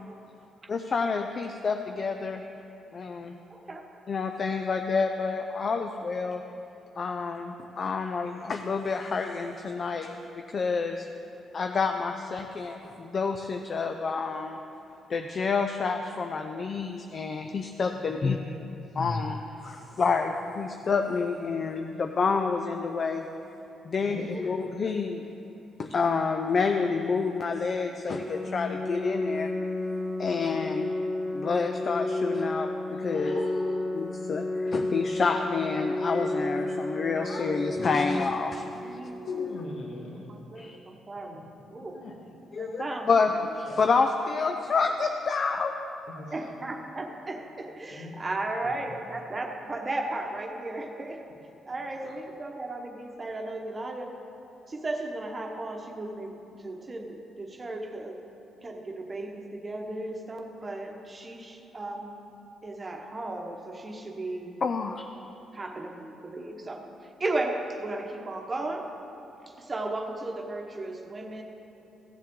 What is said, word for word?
just trying to piece stuff together, and you know, things like that. But all is well. Um, I'm like a little bit hurting tonight because I got my second dosage of um the gel shots for my knees, and he stuck the needle um like he stuck me, and the bone was in the way. Then he moved, he uh, manually moved my legs so he could try to get in there, and blood started shooting out because uh, he shot me, and I was in some real serious pain. But but I'm still trucking down. All right, that, that, that part right here. All right, so we can go ahead on and get started. I know Yolanda, she said she was going to hop on. She wasn't able to attend the church because had to get her babies together and stuff, but she um, is at home, so she should be oh. hopping up, I believe. So anyway, we're going to keep on going. So welcome to the Virtuous Women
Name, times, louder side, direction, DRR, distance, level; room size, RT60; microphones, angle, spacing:
voice 1, 0.7-2.4 2.9-3.3 4.1-6.4 7.0-11.1 11.5-14.6 15.1-18.4 19.0-23.2 23.8-25.2 25.8-29.5 30.2-30.9 31.3-33.5 33.9-39.0 39.2-39.6 40.6-40.8 42.5-45.7 64.6-65.0, left 4 dB, 45° left, 5 dB, 0.4 m, -28 dB
voice 2, 3.5-3.8 24.3-24.5 38.8-39.5 40.3-41.4 41.7-42.0 42.6-43.1 43.3-43.4 46.3-51.2 51.6-54.1 54.7-58.2 58.6-62.1 62.6-64.6 65.5-68.9 69.4-71.4, right 2 dB, 30° right, 2 dB, 1.1 m, -35 dB
voice 3, 18.0-19.0 24.0-24.2 33.1-33.9 38.7-40.3 41.3-41.5 41.9-42.1 46.1-46.3 47.9-48.2 48.6-48.8, left 1 dB, 70° left, 0 dB, 1.6 m, -41 dB
Organ, 28.1-39.1, left 2 dB, ahead, 1.2 m, -32 dB
14.5 x 7.4 x 3.7 m, 3.0 s
cardioid pair, 95°, 0 cm